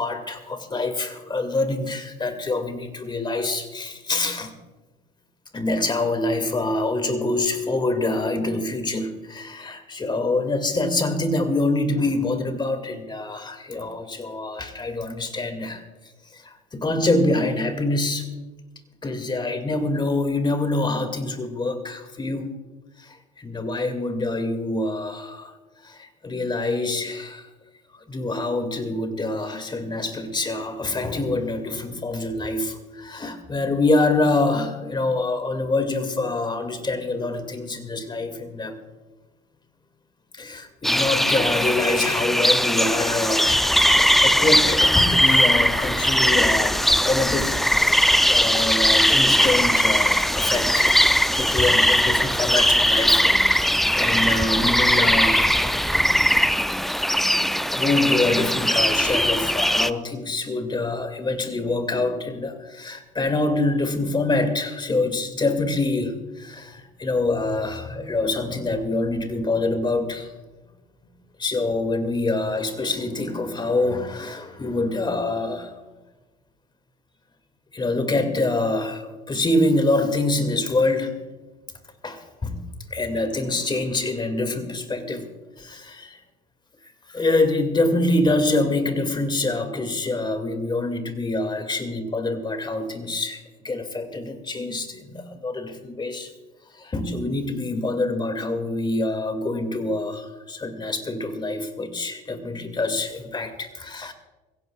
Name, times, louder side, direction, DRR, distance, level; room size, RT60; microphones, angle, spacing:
voice 1, 0.0-4.5 5.5-15.8 16.3-18.3 19.0-22.6 23.0-25.5 25.8-27.5 27.9-38.8 40.3-47.6 48.3-56.5 57.7-70.3 71.4-75.7 77.7-81.2 82.0-82.6 82.9-85.3 85.6-86.2 86.8-96.3 96.8-104.1, left 2 dB, 20° left, 8 dB, 2.4 m, -25 dB
sound 1, 40.8-59.9, equal, ahead, 0.5 m, -20 dB
24.0 x 16.0 x 2.4 m, 1.2 s
hypercardioid pair, 75°, 21 cm